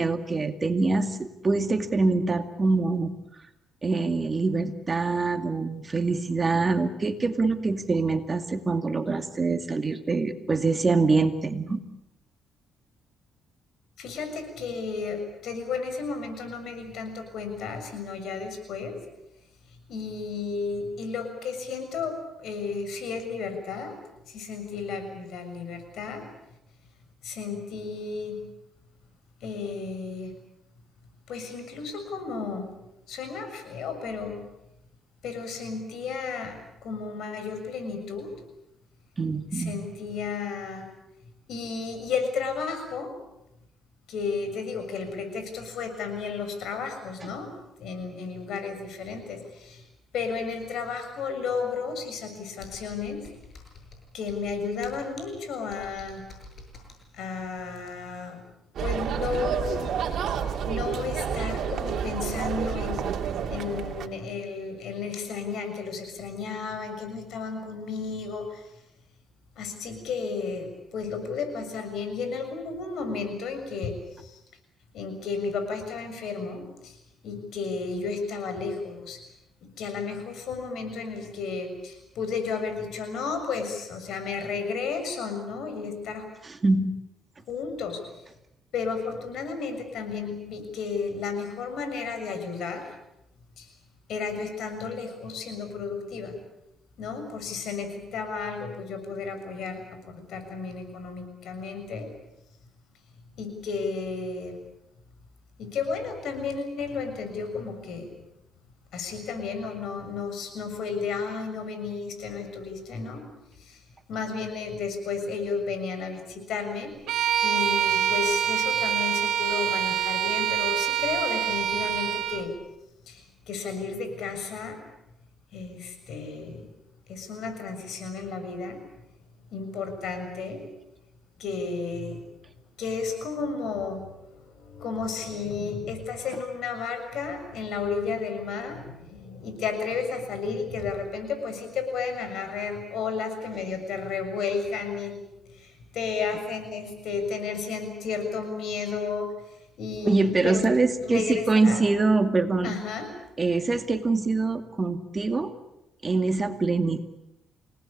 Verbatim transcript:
que tenías, pudiste experimentar como eh, libertad o felicidad, o qué, qué fue lo que experimentaste cuando lograste salir de, pues, de ese ambiente, ¿no? Fíjate que, te digo, en ese momento no me di tanto cuenta, sino ya después. Y, y lo que siento eh, sí es libertad, sí sentí la, la libertad, sentí, eh, pues incluso como, suena feo, pero, pero sentía como mayor plenitud, uh-huh. sentía, y, y el trabajo, que te digo que el pretexto fue también los trabajos, ¿no? En, en lugares diferentes. Pero en el trabajo logros y satisfacciones que me ayudaban mucho a, a pues no, no estar pensando en, en, en, en extrañar, que los extrañaban, que no estaban conmigo. Así que pues lo pude pasar bien. Y en algún hubo un momento en que, en que mi papá estaba enfermo y que yo estaba lejos. Que a lo mejor fue un momento en el que pude yo haber dicho, no, pues, o sea, me regreso, ¿no? Y estar juntos. Pero afortunadamente también vi que la mejor manera de ayudar era yo estando lejos, siendo productiva, ¿no? Por si se necesitaba algo, pues yo poder apoyar, aportar también económicamente. Y que, y que bueno, también él lo entendió como que así también, no, no, no, no fue el de, ay, no viniste, no estuviste, ¿no? Más bien después ellos venían a visitarme y pues eso también se pudo manejar bien, pero sí creo definitivamente que, que salir de casa este, es una transición en la vida importante, que, que es como... como si estás en una barca en la orilla del mar y te atreves a salir y que de repente pues sí te pueden agarrar olas que medio te revuelcan y te hacen este, tener cierto miedo. Y Oye, pero ¿sabes qué? Sí coincido, perdón, eh, ¿sabes qué? Coincido contigo en esa plenitud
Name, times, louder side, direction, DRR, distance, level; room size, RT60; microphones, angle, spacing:
voice 1, 0.0-3.1 3.8-11.8 39.2-39.8 47.2-47.3 86.6-86.9 150.0-152.7 153.4-155.5 156.0-157.1, right 3 dB, 30° right, 8 dB, 2.2 m, -24 dB
voice 2, 14.0-19.0 19.9-24.0 24.3-26.2 27.2-28.4 29.4-30.3 31.3-32.7 33.1-34.3 35.2-38.3 39.5-40.9 41.5-43.1 44.1-47.5 47.8-49.8 50.1-53.3 54.1-56.2 57.1-58.4 58.8-59.9 60.3-60.4 60.6-63.1 63.5-68.7 69.5-74.4 74.9-77.0 77.2-79.2 79.6-86.2 87.5-88.0 88.7-92.9 93.6-93.7 94.1-96.4 97.0-102.1 103.4-104.6 105.6-108.1 108.9-113.2 113.6-113.8 114.1-116.9 117.4-122.5 123.1-124.8 125.5-126.7 127.1-128.8 129.5-130.6 131.4-132.2 132.8-145.2 145.5-149.3 149.8-150.7 151.0-151.8 152.6-153.1, left 5 dB, 75° left, 7 dB, 6.7 m, -33 dB
Computer keyboard, 52.6-58.2, left 3 dB, 55° left, 7.9 m, -49 dB
sound 1, 58.7-64.1, right 8 dB, 65° right, 2.9 m, -29 dB
Bowed string instrument, 117.1-122.5, right 10 dB, 85° right, 2.4 m, -25 dB
28.5 x 19.0 x 8.7 m, 0.89 s
cardioid pair, 90°, 0 cm